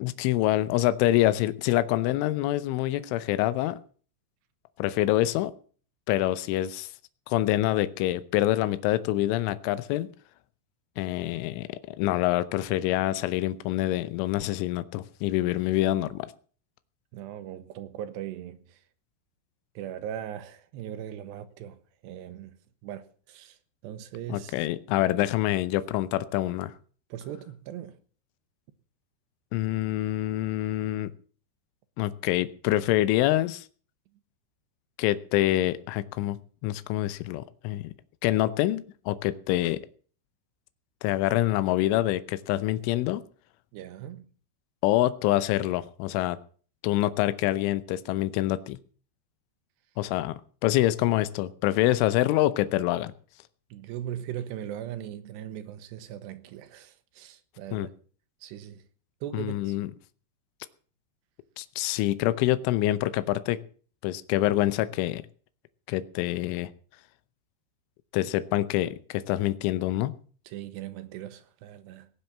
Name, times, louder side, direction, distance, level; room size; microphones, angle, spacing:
voice 1, 0.0-3.8 4.8-5.5 6.1-6.9 7.3-10.1 11.0-16.3 24.3-26.7 29.5-31.1 32.0-33.6 35.0-37.9 38.2-39.8 41.0-43.2 44.8-46.4 46.8-48.8 50.0-53.1 57.7-57.9 59.3-59.9 61.6-63.6 64.0-65.2 65.9-66.7 68.1-70.2, left 15 dB, 85° left, 3.3 m, -26 dB
voice 2, 17.1-18.8 19.8-23.6 23.8-24.7 27.1-28.0 43.7-44.3 53.7-57.9 58.4-58.9 59.2-59.8 70.5-72.1, right 11 dB, 75° right, 2.9 m, -39 dB
18.0 x 7.6 x 7.1 m
omnidirectional pair, 5.5 m